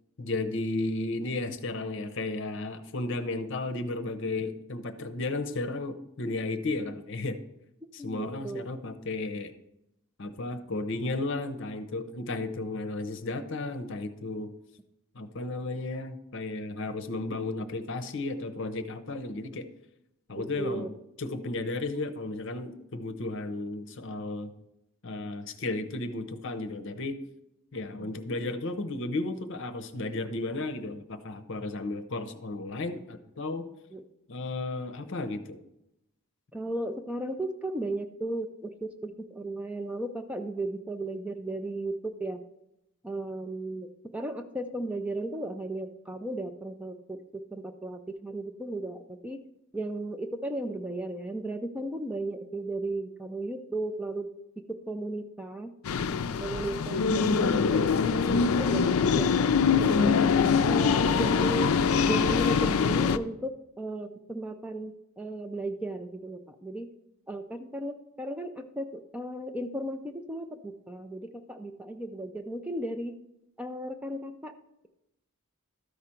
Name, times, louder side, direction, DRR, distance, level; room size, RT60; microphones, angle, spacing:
voice 1, 0.2-7.4 7.9-9.5 10.2-14.5 15.1-19.7 20.3-24.5 25.0-27.2 27.7-33.6 34.3-35.6, left 2 dB, 60° left, 9 dB, 0.8 m, -34 dB
voice 2, 8.0-8.7 20.3-20.9 28.0-28.1 33.9-34.0 36.5-42.4 43.0-49.4 49.7-54.3 54.9-55.7 56.4-60.2 60.7-61.7 62.0-66.9 67.3-73.1 73.6-74.5, right 1 dB, 5° right, 6 dB, 0.4 m, -35 dB
sound 1, 55.8-63.2, left 5 dB, 80° left, 0.4 m, -24 dB
13.0 x 5.0 x 4.4 m, 0.85 s
head